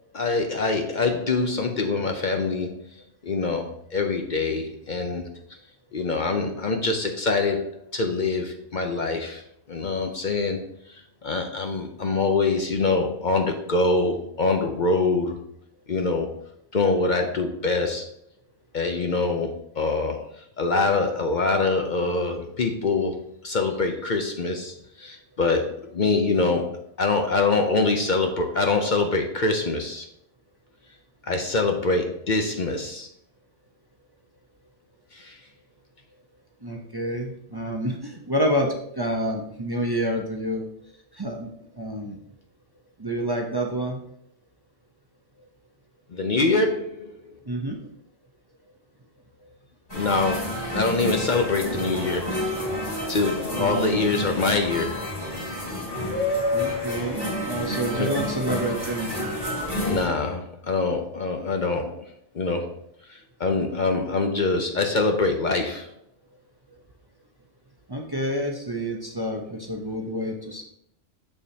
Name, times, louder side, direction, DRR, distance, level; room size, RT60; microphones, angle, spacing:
voice 1, 0.1-2.7 3.2-5.2 5.9-9.4 9.7-10.6 11.2-15.4 15.9-16.3 16.7-18.1 18.7-20.2 20.6-23.2 23.4-26.7 27.0-30.0 31.3-33.1 35.1-35.4 46.1-47.2 49.9-52.3 53.1-55.1 57.9-58.1 59.9-62.7 63.4-65.9, left 3 dB, 50° left, 4 dB, 0.8 m, -24 dB
voice 2, 36.6-40.7 41.1-41.5 41.8-42.2 43.0-44.0 47.4-47.8 53.6-54.1 56.5-59.4 67.9-70.6, equal, 25° right, 1 dB, 0.7 m, -28 dB
sound 1, 49.9-60.0, left 1 dB, 20° left, 2.5 m, -29 dB
7.1 x 6.9 x 2.8 m, 0.71 s
omnidirectional pair, 1.1 m